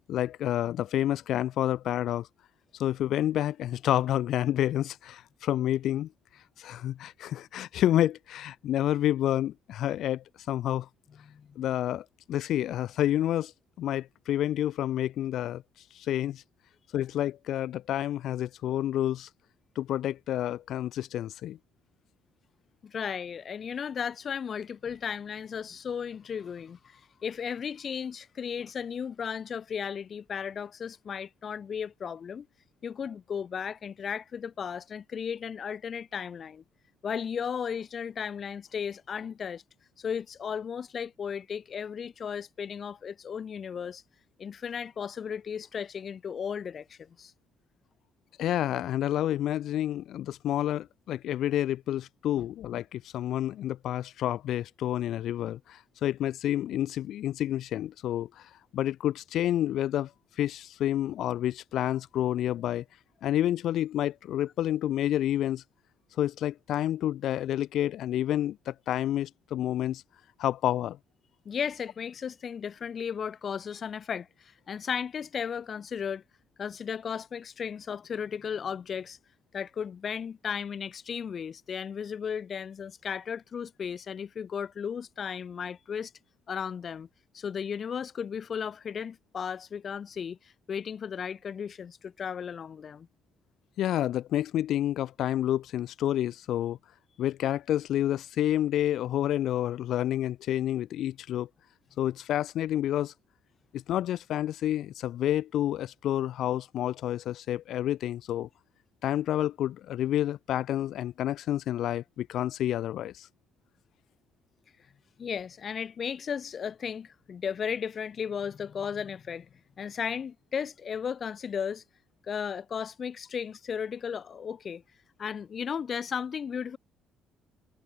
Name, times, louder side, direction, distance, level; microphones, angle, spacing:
voice 1, 0.1-2.3 2.8-6.1 6.6-10.9 11.6-13.5 13.8-15.6 15.9-16.4 16.9-19.3 19.8-21.6 48.4-60.1 60.4-62.8 63.2-65.6 66.2-70.0 70.4-71.0 93.8-96.8 97.2-101.5 102.0-103.1 103.7-108.5 109.0-113.3, left 12 dB, 70° left, 2.0 m, -29 dB
voice 2, 11.1-11.6 22.8-32.5 32.8-36.6 37.0-39.6 40.0-44.0 44.4-47.3 52.4-52.5 71.4-76.2 76.6-79.2 79.5-86.1 86.5-87.1 87.3-93.1 115.2-119.5 119.8-121.8 122.2-124.8 125.2-126.8, left 7 dB, 45° left, 5.6 m, -35 dB
cardioid pair, 100°, 0 cm